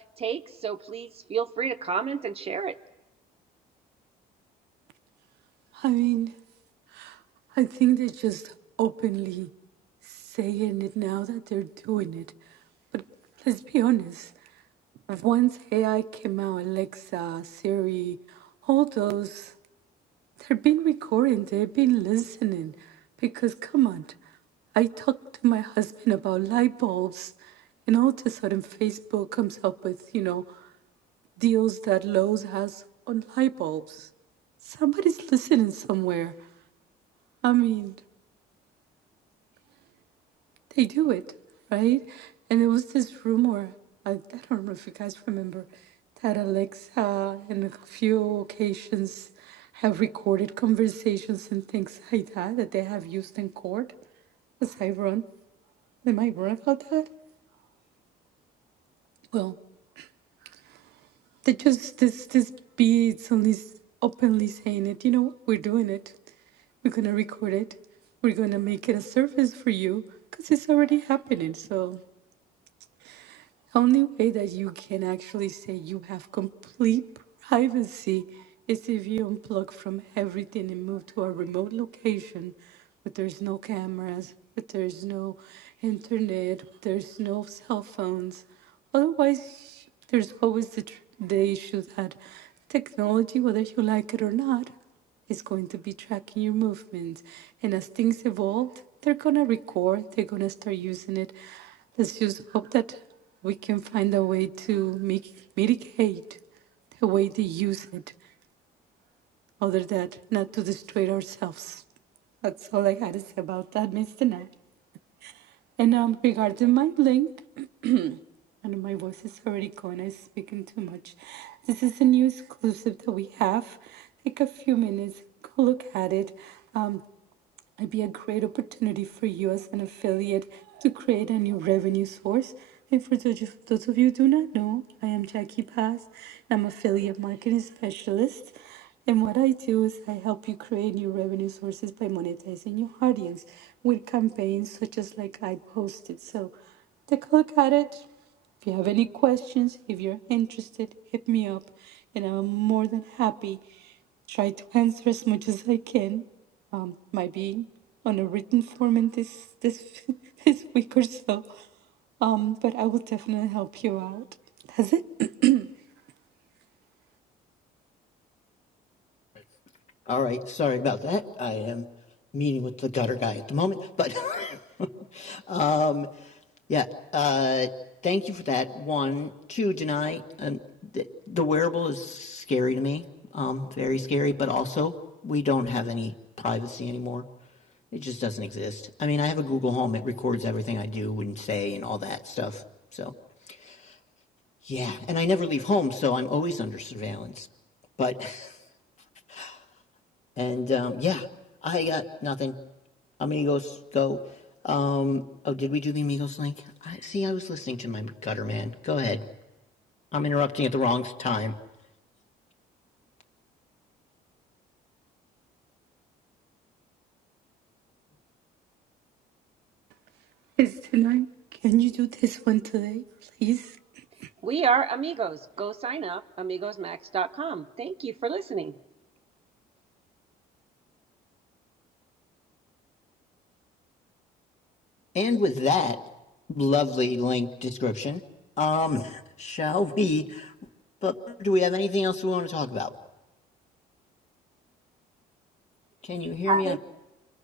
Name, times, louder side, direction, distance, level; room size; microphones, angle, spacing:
voice 1, 0.2-2.8 224.4-228.7 246.5-246.8, right 6 dB, 35° right, 0.9 m, -29 dB
voice 2, 5.7-6.3 6.9-7.2 7.5-8.5 8.8-9.5 10.3-12.2 12.9-13.0 13.4-14.3 15.1-18.2 18.6-19.5 20.4-22.7 23.2-24.0 24.7-25.2 25.4-27.3 27.9-30.6 31.4-34.1 34.7-36.3 37.4-38.0 40.8-41.2 41.7-43.7 44.0-45.6 46.2-53.9 54.6-55.2 56.0-57.1 59.3-59.6 60.0-60.1 61.4-62.5 62.8-63.6 64.0-66.0 66.8-67.7 68.2-70.0 70.4-72.0 73.0-73.4 73.7-77.0 77.4-78.2 78.7-82.5 83.1-84.3 84.6-88.4 88.9-89.8 90.1-94.6 95.3-98.7 99.0-103.0 103.4-105.3 105.6-106.2 107.0-108.0 109.6-111.8 112.4-114.5 115.2-115.3 115.8-117.3 117.6-118.2 118.6-125.1 125.6-127.0 127.8-132.5 132.9-146.5 147.1-148.0 148.6-150.9 151.3-153.6 154.3-156.2 156.7-157.6 158.0-159.4 159.6-159.8 160.1-161.6 162.2-164.2 164.7-165.7 220.6-221.3 221.6-223.0 223.4-223.8, right 14 dB, 80° right, 0.8 m, -26 dB
voice 3, 170.1-171.9 172.3-176.4 176.7-176.9 177.1-177.7 178.0-180.6 180.9-184.9 185.2-187.6 187.9-192.6 192.9-193.1 193.4-194.0 194.6-197.5 198.0-198.7 199.3-199.7 200.4-201.3 201.6-202.6 203.2-209.3 210.1-211.5 235.1-236.0 236.5-238.2 238.6-240.5 241.0-242.9 246.0-246.8, left 3 dB, 45° left, 1.8 m, -27 dB
29.5 x 24.0 x 6.5 m
cardioid pair, 110°, 17 cm